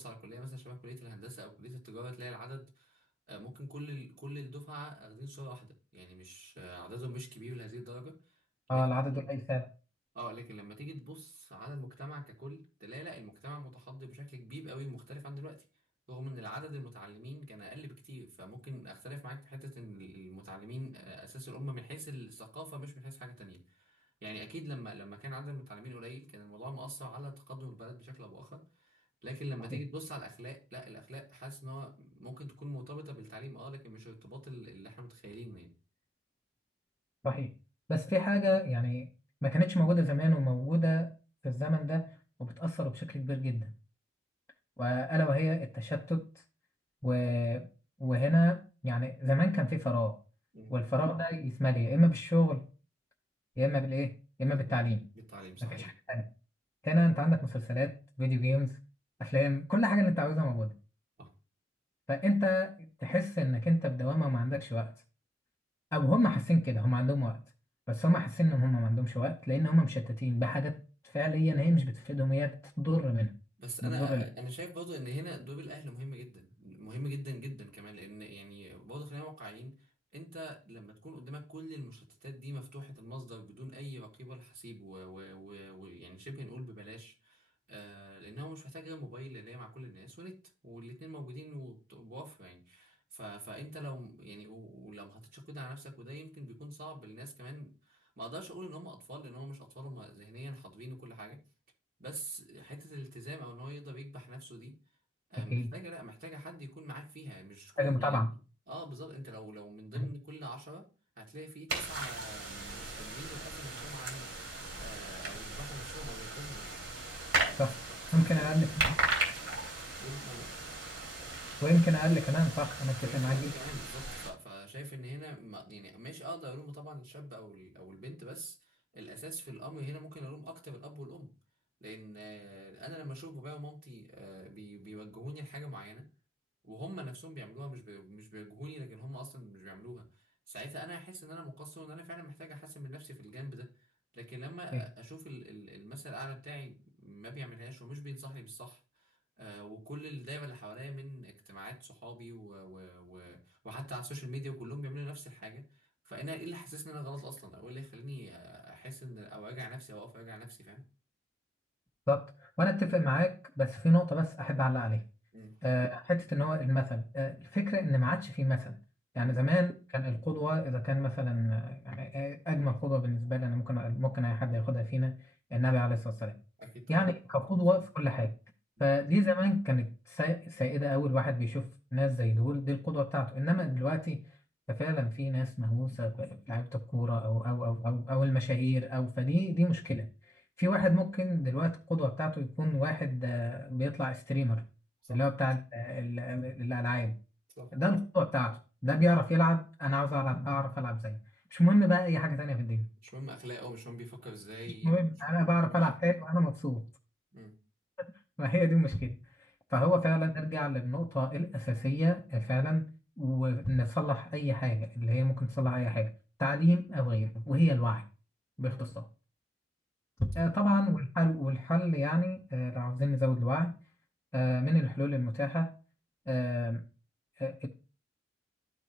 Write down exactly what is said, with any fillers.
على كليه مثلا شبه كليه الهندسه او كليه التجاره، تلاقي العدد آه، ممكن كل ال- كل الدفعه اخدين صوره واحده، يعني مش آه، عددهم مش كبير لهذه الدرجه. اه العدد لكن قليل فعلا. اه لكن لما تيجي تبص على المجتمع ككل تلاقي لا، المجتمع متحضر بشكل كبير قوي مختلف عن دلوقتي، رغم ان العدد المتعلمين كان اقل بكتير. فممكن اختلف معاك في حته ان المتعلمين آه، اساس الامه من حيث الثقافه مش من حيث حاجه تانية. يعني اكيد لما لما كان عدد المتعلمين قليل كان الموضوع مؤثر على تقدم البلد بشكل او باخر. لكن لما تيجي صحيح. تبص على الاخلاق، لا، الاخلاق حاسس ان هو ممكن تكون مرتبطه بالتعليم اه، لكن مش الارتباط اللي اللي احنا متخيلينه يعني. صحيح. بس في حاجة يعني ما كانتش موجودة زمان وموجودة في الزمن ده وبتأثر بشكل كبير جدا، وألا وهي التشتت. و... وهنا يعني زمان كان في فراغ، مم. والفراغ ده يسمى يا إما بالشغل يا إما بالإيه يا إما بالتعليم. بالتعليم مفيش صحيح. حاجة تانية. كان أنت عندك مسلسلات، فيديو جيمز، أفلام، كل حاجة اللي أنت عاوزها موجودة. اه. فأنت تحس إنك أنت بدوامة وما عندكش وقت، او هم حاسين كده هم عندهم وقت، بس هم حاسين ان هم ما عندهمش وقت لان هم مشتتين بحاجات فعليا هي مش بتفيدهم، هي بتضر منهم. بس بتضر انا ال- انا شايف برضه ان هنا دور الاهل مهم جدا، مهم جدا جدا كمان، لان يعني برضه خلينا واقعيين. انت لما تكون قدامك كل المشتتات دي مفتوحه المصدر بدون اي رقيب ولا حسيب، ويعني و... و... و... يعني شبه نقول ببلاش، آه لان هو مش محتاج غير موبايل اللي هي مع كل الناس ونت، والاتنين موجودين وبت- بوفر يعني. ف... فانت لو يعني و- ولو هتتشق كده على نفسك، وده يمكن بيكون صعب للناس كمان. ما اقدرش اقول ان هم اطفال، لان هم مش اطفال، هم ذهنيا حاضرين وكل حاجه. بس حتة الالتزام او ان هو يقدر يكبح نفسه دي آه، اكيد. محتاجة لا محتاجة حد يكون معاك فيها، يعني مش حاجه كل يعني. متابعه. اه بالظبط، انت لو لو من ضمن كل عشرة هتلاقي فيه تسعة مش قادرين يوقفوا نفسهم عن آه، او يكبحوا نفسهم او يلتزموا يعني. صح. ممكن اقل. قول معلش. ويمكن اقل كمان، صح، انا اتفق ويمكن معاك اقل جدا. كمان بالظبط. ف- فشايف ان هنا ما- يعني ماشي اقدر الوم طبعا الشاب او ال- او البنت، بس الاساس في الامر هنا ممكن الوم اكتر الاب والام. لان آه، انا لما اشوف بابايا ومامتي آه، بي- بيوجهوني لحاجه معينه، وهم نفسهم بيعملوها، مش بي... مش بيواجهوني لكن هم اصلا مش بيعملوها، ساعتها انا احس ان انا مقصر وان انا فعلا محتاج احسن من نفسي في الجانب ده. لكن ايه. لما اشوف ال- ال- المثل الاعلى بتاعي ما بيعملهاش ومش بينصحني بالصح، آه، وكل الدايره اللي حواليا من اجتماعات صحابي و... و... و... وحتى على السوشيال ميديا وكلهم بيعملوا نفس الحاجه، فانا ايه اللي حسسني ان انا غلط اصلا، او ايه اللي يخليني احس ان او اراجع نفسي او اقف اراجع نفسي، فاهم؟ بالظبط. وانا اتفق معاك، بس في نقطه بس احب اعلق عليها. مم. أه حته ان هو المثل، أه الفكره ان ما عادش في مثل. يعني مم. زمان كان القدوه اذا كان مثلا آه، يعني آه، اجمل قدوه بالنسبه لي انا، ممكن ممكن اي حد ياخدها فينا، النبي عليه الصلاه والسلام. اكيد يعني طبعا. كقدوه في كل حاجه. فدي زمان كانت سا- سائده، اول واحد بيشوف ناس زي دول دي القدوه بتاعته. انما دلوقتي ففعلا في ناس مهووسه بلعيبه الكوره او او او او او المشاهير، او فدي دي مشكله. في واحد ممكن دلوقتي القدوة بتاعته يكون واحد آه، بيطلع ستريمر، اللي صح. هو بتاع ال- ال- الألعاب. صح. ده القدوة بتاعته، ده بيعرف يلعب، أنا عاوز ألعب أعرف ألعب زيه. مش مهم بقى أي حاجة تانية في الدنيا. مش مهم اخلاقه، مش مهم بيفكر مش ازاي، مهم، مش أنا بعرف ألعب مش حلو وأنا مبسوط. مم. ما هي دي المشكلة. فهو فعلا نرجع للنقطة الأساسية فعلا، ونصلح أي حاجة اللي هي ممكن تصلح أي حاجة، تعليم أو غيره، وهي الوعي باختصار. آه، طبعا. والحل والحل يعني آه، لو عاوزين نزود الوعي، آه، من الحلول المتاحة، آه، آه،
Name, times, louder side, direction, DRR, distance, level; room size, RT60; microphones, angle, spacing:
voice 1, 0.0-8.2 8.7-9.2 10.1-15.6 16.1-35.7 50.5-50.7 54.5-54.8 55.1-55.9 61.2-61.3 73.6-79.7 80.1-90.4 90.6-101.4 102.0-104.7 105.3-108.4 108.7-110.9 111.2-117.0 117.5-117.7 118.1-118.6 120.0-120.6 123.0-131.3 131.8-136.0 136.6-143.7 144.1-160.8 165.3-165.5 169.2-169.4 176.6-177.1 177.4-177.7 178.8-178.9 195.0-195.2 197.6-197.7 203.0-205.9 207.3-207.5 218.7-218.8, equal, 50° right, -2 dB, 1.7 m, -45 dB
voice 2, 8.7-9.7 37.2-37.5 37.9-39.1 39.4-41.1 41.4-42.1 42.4-43.7 44.8-46.2 47.0-47.7 48.0-50.2 50.7-52.6 53.6-54.1 54.4-55.0 55.6-56.2 56.8-58.8 59.2-60.7 62.1-64.9 65.9-67.4 67.9-70.8 71.0-73.3 73.8-74.2 105.4-105.7 107.8-108.3 109.9-110.1 117.6-117.7 118.1-118.9 121.6-123.5 144.7-144.8 162.1-165.0 165.6-168.8 169.1-175.1 175.5-176.3 176.9-178.3 178.8-184.2 184.7-190.1 190.6-194.6 195.1-197.2 197.7-201.2 201.5-202.9 204.8-206.8 208.4-209.1 209.7-212.9 213.2-216.1 216.4-218.0 218.6-219.0 220.2-223.7 224.3-225.7 226.3-226.8 227.4-227.7, left 1 dB, 15° left, -1 dB, 0.6 m, -29 dB
sound 1, 111.7-124.3, right 2 dB, 85° right, 3.2 m, -37 dB
13.0 x 4.7 x 2.7 m, 0.33 s
head